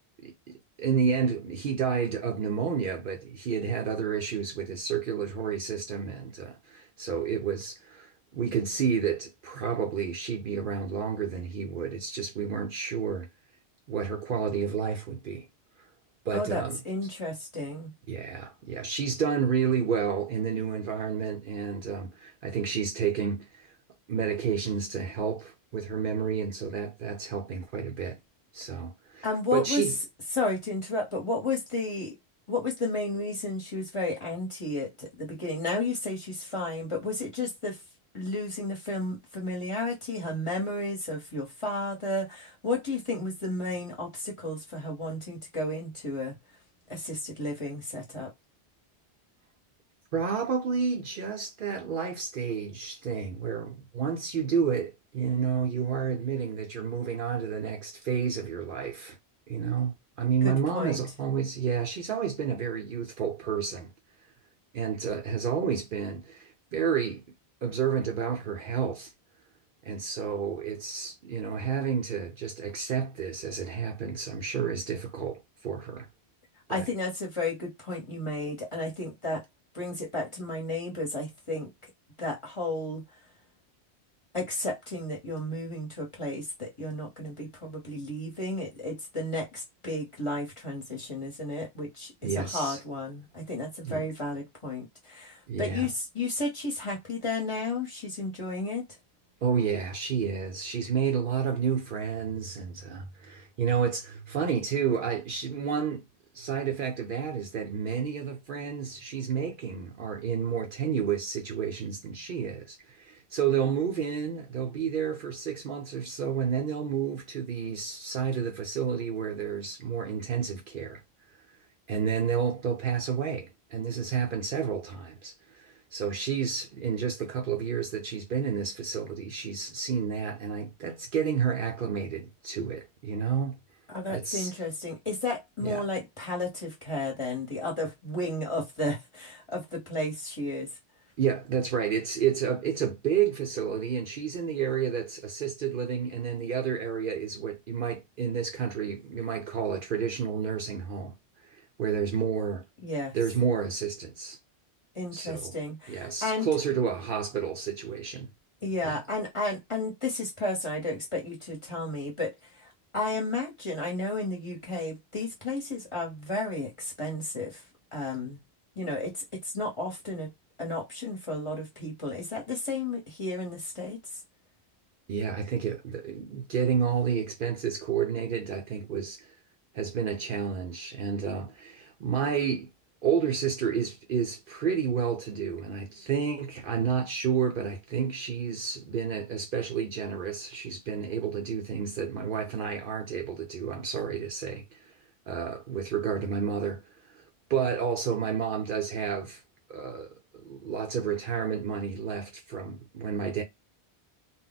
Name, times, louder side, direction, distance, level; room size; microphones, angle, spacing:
voice 1, 0.2-13.3 13.9-15.5 16.3-16.8 18.1-23.7 24.1-28.2 28.5-29.3 29.5-30.0 50.1-59.2 59.5-63.9 64.7-67.2 67.6-69.1 69.8-76.1 76.7-76.9 92.2-92.8 93.8-94.0 95.5-95.9 99.4-106.0 106.3-121.0 121.9-133.6 134.1-134.5 135.6-135.8 141.2-151.1 151.4-152.6 153.1-154.4 155.1-155.5 155.9-158.3 158.8-159.0 175.1-179.3 179.7-182.7 183.0-194.9 195.3-199.4 199.7-203.4, right 7 dB, 60° right, 0.7 m, -30 dB
voice 2, 16.3-17.9 29.2-29.8 30.3-32.2 32.5-37.8 38.1-46.3 46.9-48.3 60.4-61.0 76.7-79.4 79.7-81.7 82.2-83.0 84.3-98.8 133.9-140.7 152.8-153.1 154.9-156.5 158.6-162.3 162.6-162.7 162.9-167.6 167.9-168.4 168.8-170.3 170.6-174.0, left 2 dB, 30° left, 1.0 m, -32 dB
2.2 x 2.1 x 3.8 m
omnidirectional pair, 1.1 m